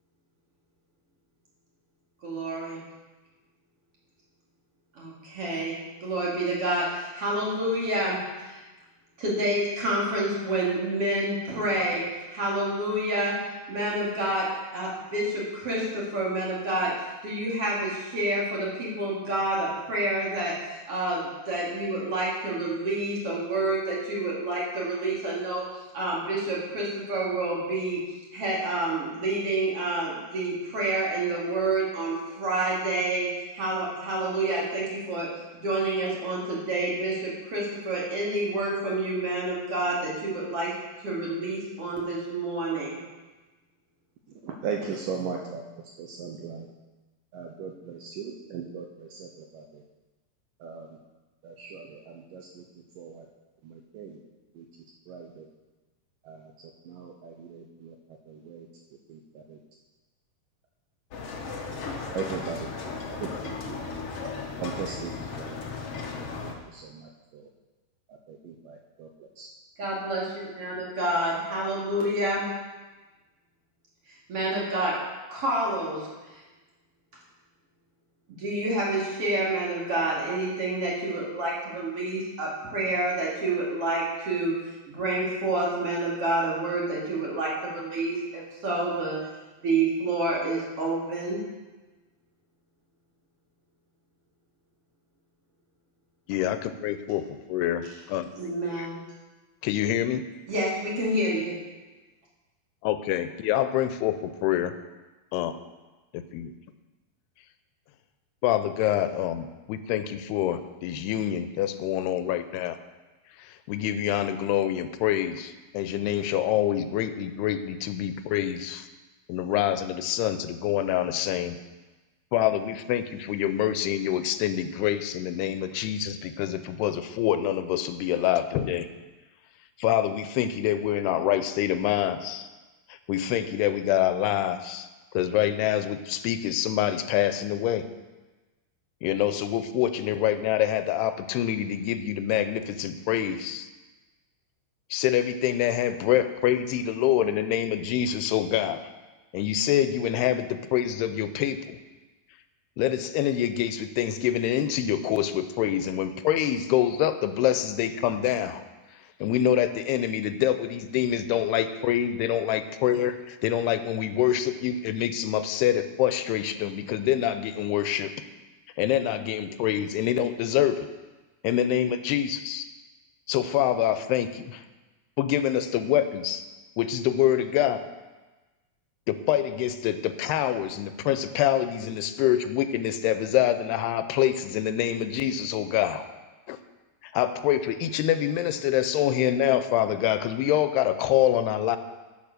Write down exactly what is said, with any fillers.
Glory. Okay. Glory be to God. Hallelujah. Today's conference, when men pray. Hallelujah. Man of God, uh, Bishop Christopher, man of God, do you have a share for the people of God, a prayer that uh, that you would like to release, a word that you would like to release? I know um, Bishop Christopher will be um, leading uh, the prayer and the word on Friday. Hallelujah. I thank you for joining us on today, Bishop Christopher. Any word from you, man of God, that you would like to release on this morning? Thank you so much, Apostle Sandra. Uh, God bless you and God bless everybody. Um, uh, surely, I'm just looking forward to my day, which is Friday. Uh, so now I really do have a way to encourage everybody. I'm just looking forward. Thank you so much for uh, the invite. God bless. God bless you, man of God. Hallelujah. Man of God, Carlos, do you have a share, man of God? Anything that you would like to release, a prayer that you would like to bring forth, man of God, a word that you would like to release? If so, the the floor is open. Yeah, I could bring forth a prayer. Uh, Amen. Can you hear me? Yes, we can hear you. Okay. Yeah, I'll bring forth a prayer. Um, if you, Father God, um, we thank you for this union that's going on right now. We give you honor, glory, and praise, as your name shall always greatly, greatly to be praised, from the rising of the sun to the going down the same. Father, we thank you for your mercy and your extended grace in the name of Jesus, because if it wasn't for it, none of us would be alive today. Father, we thank you that we're in our right state of minds. We thank you that we got our lives, because right now, as we're speaking, somebody's passing away. You know, so we're fortunate right now to have the opportunity to give you the magnificent praise. You said everything that had breath, praise ye the Lord in the name of Jesus, oh God. And you said you inhabit the praises of your people. Let us enter your gates with thanksgiving and into your courts with praise. And when praise goes up, the blessings, they come down. And we know that the enemy, the devil, these demons don't like praise. They don't like prayer. They don't like when we worship you. It makes them upset. It frustrates them because they're not getting worship and they're not getting praise and they don't deserve it in the name of Jesus. So, Father, I thank you for giving us the weapons, which is the word of God, to fight against the, the powers and the principalities and the spiritual wickedness that resides in the high places in the name of Jesus, oh God. I pray for each and every minister that's on here now, Father God, because we all got a call on our life.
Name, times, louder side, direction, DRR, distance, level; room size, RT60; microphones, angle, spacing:
voice 1, 2.2-2.8 5.0-8.6 9.2-25.7 25.9-28.0 28.3-40.7 41.0-43.0 69.8-72.5 74.3-75.0 75.3-76.1 78.4-84.6 84.9-89.2 89.6-91.4 98.3-99.0 100.5-101.6, right 1 dB, 40° right, -5 dB, 2.8 m, -28 dB
voice 2, 44.4-45.6 46.0-46.7 47.3-49.8 50.6-50.9 51.4-52.6 53.0-53.3 53.6-54.2 54.5-54.7 55.1-55.5 56.2-56.5 56.8-58.7 59.1-59.6 62.1-63.8 64.5-65.1 65.4-65.6 65.8-67.5 68.1-69.1 69.4-69.5, right 6 dB, 75° right, 1 dB, 2.1 m, -38 dB
sound 1, 61.1-66.5, left 4 dB, 65° left, 1.4 m, -36 dB
voice 3, 96.3-97.2 97.5-98.5 98.8-98.9 99.6-100.2 102.8-104.7 105.3-105.5 106.1-106.5 108.4-112.8 113.4-118.9 119.3-121.6 122.3-128.9 129.8-132.5 133.1-134.9 135.1-137.8 139.0-143.7 144.9-148.8 149.3-151.8 152.8-158.6 159.2-168.1 168.8-170.9 171.4-172.7 173.3-174.6 175.2-176.4 176.8-177.8 179.1-186.0 186.5-186.6 187.1-191.8, left 11 dB, 85° left, 11 dB, 2.6 m, -26 dB
10.5 x 7.3 x 6.6 m, 1.2 s
omnidirectional pair, 4.6 m